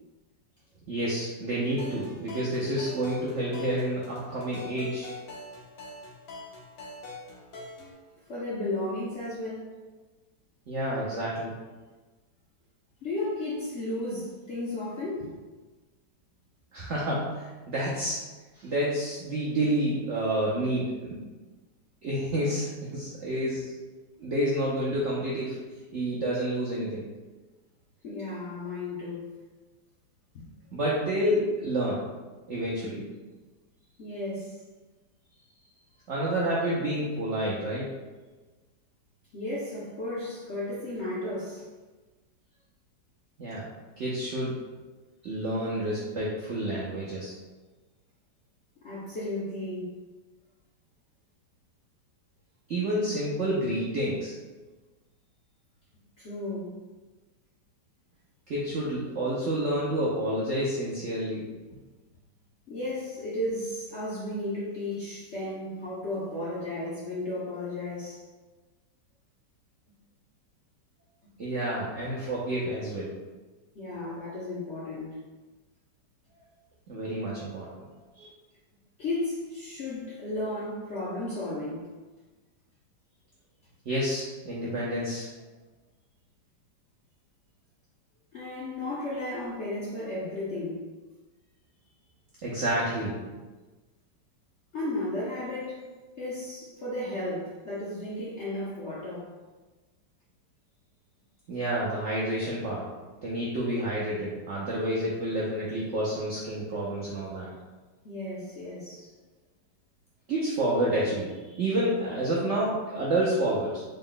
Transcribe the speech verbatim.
Yes, they need to, because this is going to help them in upcoming age. For their belongings as well. Yeah, exactly. Do your kids lose things often? that's that's the daily uh, need. Is is is day is not going to complete if he doesn't lose anything. Yeah, mine too. But they'll learn eventually. Another habit being polite, right? Yes, of course. Courtesy matters. Yeah, kids should learn respectful languages. Absolutely. Even simple greetings, True. kids should also learn to apologize sincerely. Yes, it is us we need to teach them how to apologize, when to apologize. Yeah, and forgive as well. Yeah, that is important. Very much important. Kids should learn problem solving. Yes, independence. And not rely on parents for everything. Exactly. Another habit is for the health, that is drinking enough water. Yeah, the hydration part. They need to be hydrated. Otherwise, it will definitely cause some skin problems and all that. Yes, yes. Kids forget actually. Even as of now, adults forget.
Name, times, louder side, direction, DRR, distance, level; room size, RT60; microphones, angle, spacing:
voice 1, 0.9-5.1 10.7-11.5 16.7-18.2 18.5-21.2 22.0-23.7 24.2-25.6 25.9-27.0 30.7-32.1 32.5-33.1 36.1-37.9 43.4-43.7 44.0-44.6 45.2-47.4 52.7-54.3 58.5-61.5 71.4-73.1 76.9-77.9 78.2-78.3 83.9-85.3 92.4-93.3 101.5-102.9 103.2-107.5 110.3-111.3 111.6-113.8, right 1 dB, 70° right, -6 dB, 0.6 m, -29 dB
sound 1, 1.6-7.9, left 2 dB, 85° left, 1.5 m, -44 dB
voice 2, 8.3-9.7 13.0-15.4 28.0-29.4 34.0-34.6 35.4-35.5 39.3-41.7 48.8-49.9 56.2-56.7 62.7-68.2 73.7-75.2 79.0-81.9 88.3-90.8 94.7-95.9 96.2-99.3 108.0-109.1 111.5-111.6, left 1 dB, 65° left, -7 dB, 0.7 m, -34 dB
3.9 x 2.1 x 3.8 m, 1.2 s
omnidirectional pair, 1.9 m